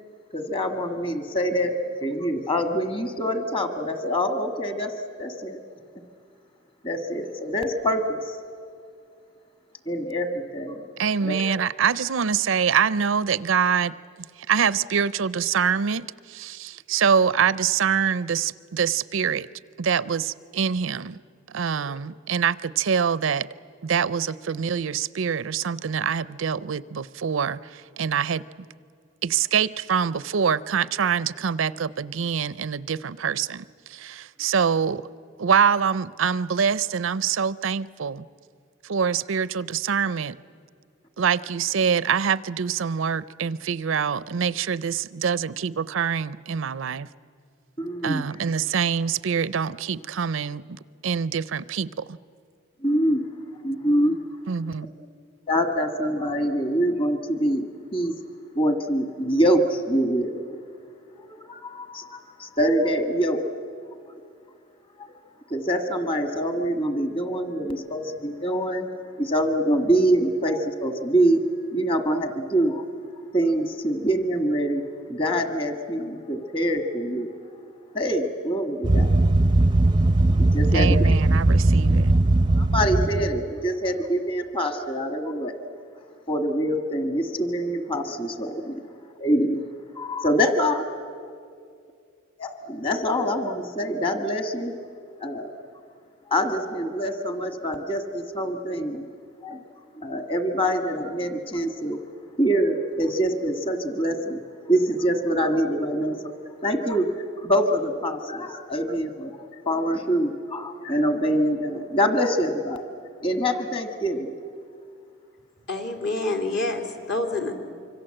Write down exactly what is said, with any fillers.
because I wanted me to say that for you. Uh, when you started talking, I said, oh, okay, that's that's it. That's it. So that's purpose in everything. Amen. I, I just want to say, I know that God, I have spiritual discernment. So I discerned the, the spirit that was in him. Um, and I could tell that that was a familiar spirit or something that I have dealt with before. And I had escaped from before, trying to come back up again in a different person. So while I'm I'm blessed and I'm so thankful for spiritual discernment, like you said, I have to do some work and figure out and make sure this doesn't keep occurring in my life. Um, and the same spirit don't keep coming in different people. Mm-hmm. God got somebody that you're going to be, he's going to yoke you with. Study that yoke. Because that's somebody that's already going to be doing what he's supposed to be doing. He's already going to be in the place he's supposed to be. You're not going to have to do things to get him ready. God has him prepared for you. Hey, glory to God. Just Amen. I receive it. Somebody said it. You just had to get the imposter out of the way for the real thing. There's too many imposters right now. Amen. So that's all. That's all I want to say. God bless you. Uh, I've just been blessed so much by just this whole thing. Uh, everybody that I've had a chance to hear has just been such a blessing. This is just what I needed right now. So thank you, both of the apostles. Amen. For following through and obeying God. God bless you, everybody. And happy Thanksgiving. Amen. Yes, those are the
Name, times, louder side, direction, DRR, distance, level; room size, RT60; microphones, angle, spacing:
voice 1, 0.3-1.7 2.0-4.9 5.2-5.6 6.8-8.4 9.9-10.8 11.2-11.4 21.8-21.9 47.8-48.2 52.8-53.2 53.6-54.2 55.5-58.1 58.6-60.6 61.2-63.4 65.0-65.1 65.5-68.9 69.2-71.4 71.7-72.8 73.3-74.8 75.1-77.3 77.9-79.1 80.4-81.1 82.6-85.5 86.3-88.8 89.2-89.6 90.0-90.9 92.4-94.8 95.2-95.5 96.3-99.1 99.4-99.6 100.0-102.0 102.4-104.4 104.7-106.3 106.6-107.1 107.4-109.4 109.7-112.8 113.2-114.4, equal, 25° left, 6 dB, 1.7 m, -25 dB
voice 2, 11.0-19.5 19.8-21.2 21.5-23.5 23.8-28.4 29.2-35.1 35.4-38.2 38.8-40.4 41.2-47.1 48.0-52.2 54.5-54.9 80.7-82.1, right 7 dB, 75° right, 18 dB, 0.5 m, -25 dB
sound 1, 78.8-83.4, right 2 dB, 25° right, 0.5 m, -19 dB
voice 3, 115.7-117.5, left 2 dB, 60° left, 3 dB, 3.0 m, -27 dB
25.5 x 24.5 x 7.7 m, 2.3 s
head